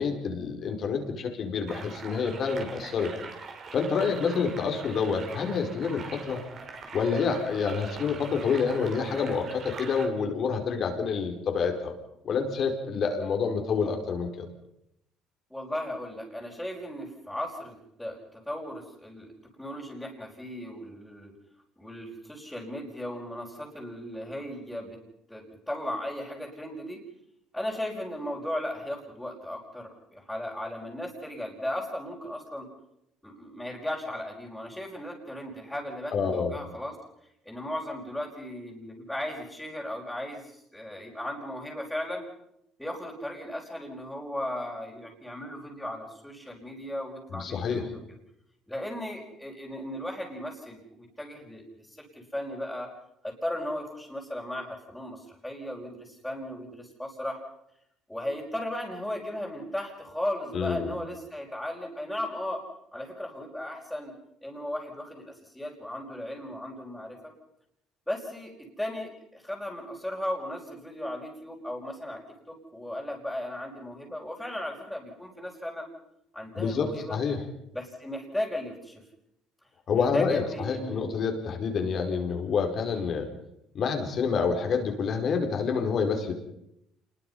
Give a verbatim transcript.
الإنترنت بشكل كبير، باحس إن هي فعلًا اتأثّرت. فأنت رأيك مثلًا التأثّر دوّة هل هيستمر لفترة والّا هي يعني هتستمر لفترة طويلة يعني والّا هي حاجة مؤقتة كده والأمور هترجع تاني لطبيعتها، والّا أنت شايف لأ الموضوع بيطوّل أكتر من كده؟ والله هاقول لك، أنا شايف إن في عصر الت التطوّر الس التكنولوجي اللي إحنا فيه وال والسوشيال ميديا والمنصات اللي هي بت بتطلّع أي حاجة ترند دي، أنا شايف إن الموضوع لأ، هياخد وقت أكتر على على ما الناس ترجع ده أصلًا ممكن أصلًا م م ما يرجعش على قديمه، أنا شايف إن ده الترند الحاجة اللي بقت متوجهة آه. خلاص، إن معظم دلوقتي اللي بيبقى عايز يتشهر أو يبقى عايز آآ يبقى عنده موهبة فعلًا، بياخد الطريق الأسهل إن هو ي يعمل له فيديو على السوشيال ميديا ويطلع بيه ترند صحيح. وكده، لإن آآ إن إن الواحد يمثّل ويتجه ل للسلك الفني بقى، هيضطر إن هو يخش مثلًا معهد فنون مسرحية ويدرس فن ويدرس مسرح. وهيضطر بقى إن هو يجيبها من تحت خالص بقى، إن هو إمم. لسه هيتعلّم، أي نعم آه، على فكرة هو بيبقى أحسن لإن هو واحد واخد الأساسيات وعنده العلم وعنده المعرفة، بس التاني خدها من قصيرها ونزّل فيديو على اليوتيوب أو مثلًا على التيك توك وقال لك بقى أنا عندي موهبة، وهو فعلًا على فكرة بيكون في ناس فعلًا عندها بالضبط موهبة صحيح. بس محتاجة اللي يكتشفها، هو على محتاجة رأيك صحيح في اللي النقطة ديّة تحديدًا يعني إن هو فعلًا معهد السينما أو الحاجات دي كلّها ما هي بتعلّمه إن هو يمثّل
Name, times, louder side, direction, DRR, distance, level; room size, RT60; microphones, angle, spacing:
voice 1, 0.0-3.1 3.7-6.4 6.9-11.9 12.2-14.5 36.1-36.5 47.3-47.9 60.5-60.9 76.6-77.5 79.9-83.3 83.7-86.3, left 5 dB, 50° left, 5 dB, 4.8 m, -28 dB
sound 1, 1.7-10.1, right 4 dB, 45° right, 5.1 m, -43 dB
voice 2, 15.5-21.3 21.8-25.0 25.3-27.0 27.5-32.7 33.2-37.0 37.2-42.2 42.8-48.0 48.7-52.9 53.2-57.4 58.1-62.6 62.9-64.1 64.4-67.3 68.1-72.2 72.5-75.9 76.3-77.2 77.7-79.0 79.9-81.0, left 1 dB, 5° left, -6 dB, 5.5 m, -36 dB
27.0 x 21.5 x 5.6 m, 0.80 s
cardioid pair, 100°, 0 cm